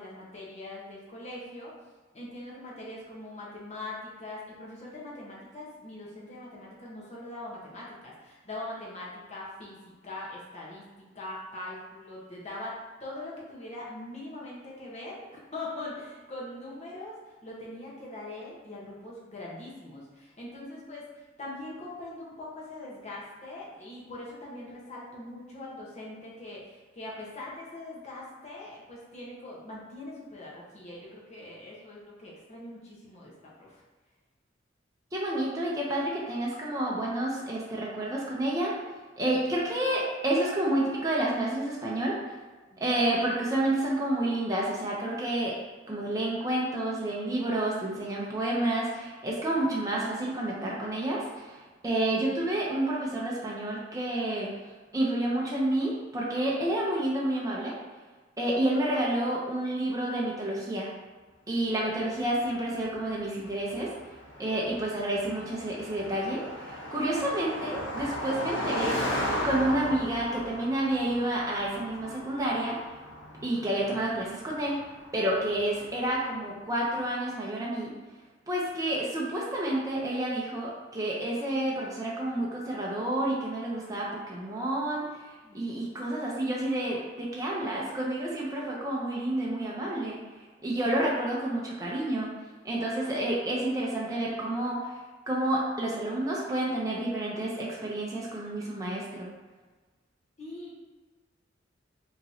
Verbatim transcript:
las materias del colegio. Entiendo que materias como matemáticas, el profesor de matemáticas, mi docente de matemáticas no solo daba matemáticas, daba matemática, física, estadística, cálculo, daba todo lo que tuviera mínimamente que ver con, con números, lo tenía que dar él y a grupos grandísimos. Entonces, pues, también comprendo un poco ese desgaste y por eso también resalto mucho al docente que, que a pesar de ese desgaste, pues tiene, mantiene su pedagogía. Yo creo que eso es lo que extraño muchísimo de esta profe. Qué bonito y qué padre que tengas como buenos este, recuerdos con ella. Eh, creo que eso es como muy típico de las clases de español, eh, porque usualmente son como muy lindas. O sea, creo que como leen cuentos, leen libros, te enseñan poemas, es como mucho más fácil conectar con ellas. Eh, yo tuve un profesor de español que influyó mucho en mí porque él era muy lindo, muy amable, eh, y él me regaló un libro de mitología y la mitología siempre ha sido como de mis intereses, eh, y pues agradezco mucho ese, ese detalle. Curiosamente, después me enteré con una amiga que también había ido a esa misma secundaria y que había tomado clases con él, pero que es, era como cuatro años mayor a mí. Pues que supuestamente ella dijo que ese profesor era como muy conservador y que no le gustaba Pokémon y, y cosas así. Yo así de, ¿de qué hablas? Conmigo siempre fue como muy lindo y muy amable y yo lo recuerdo con mucho cariño. Entonces eh, es interesante ver cómo, cómo los alumnos pueden tener diferentes experiencias con un mismo maestro.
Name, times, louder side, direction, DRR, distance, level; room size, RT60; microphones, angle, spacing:
voice 1, 0.0-1.7 2.1-10.8 11.1-21.1 21.4-33.8 42.7-43.0 83.9-84.1 85.4-85.7 100.4-100.7, left 2 dB, 35° left, -5 dB, 1.1 m, -42 dB
voice 2, 35.1-38.7 39.2-42.2 42.8-45.6 45.9-54.5 54.9-57.8 58.4-60.9 61.5-63.9 64.4-69.0 69.4-72.8 73.4-74.8 75.1-77.9 78.5-90.2 90.6-92.3 92.6-94.9 95.3-99.3, right 1 dB, 20° right, -5 dB, 0.6 m, -29 dB
Car passing by, 62.4-76.1, equal, 85° left, 0.9 m, -36 dB
5.2 x 3.0 x 2.8 m, 1.3 s
head